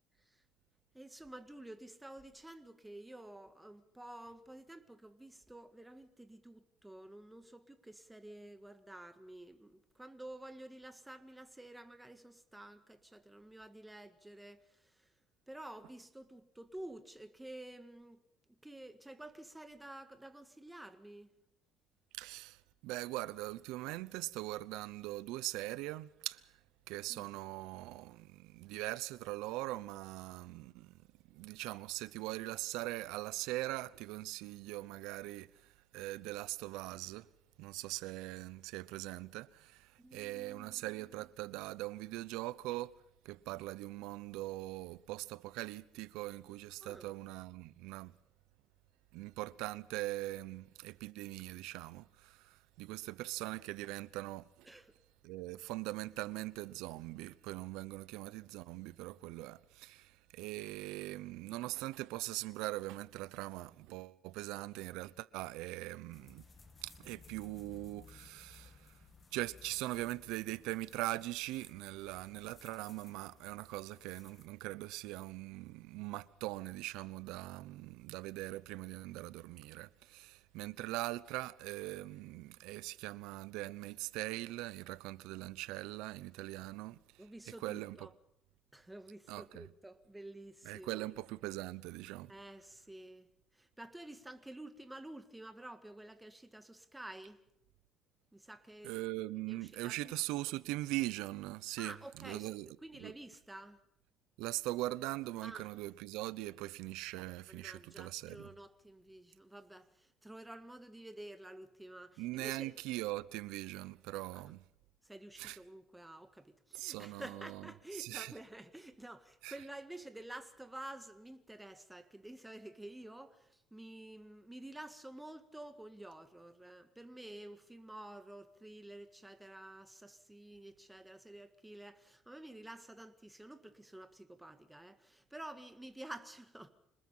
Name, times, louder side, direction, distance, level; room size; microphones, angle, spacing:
voice 1, 0.9-15.1 15.5-18.2 18.5-21.3 27.1-27.3 40.0-40.8 46.8-47.1 54.6-55.0 87.2-88.1 88.7-91.1 92.3-93.3 93.5-97.5 98.3-99.0 99.5-100.1 101.8-103.8 105.4-105.7 107.5-112.8 114.3-114.4 115.0-136.7, right 1 dB, 5° right, 1.8 m, -51 dB
voice 2, 22.2-26.5 26.9-31.0 31.3-37.3 37.6-42.9 43.2-48.1 49.1-54.7 55.2-66.4 66.8-69.0 69.3-87.2 87.6-88.1 89.3-89.7 90.6-92.3 98.8-102.7 103.0-103.1 104.4-108.5 112.2-114.6 115.4-115.6 116.7-118.3 119.4-119.5, right 18 dB, 90° right, 0.8 m, -41 dB
sound 1, 66.1-74.5, left 5 dB, 25° left, 1.3 m, -60 dB
26.5 x 20.0 x 5.6 m
cardioid pair, 120°, 0 cm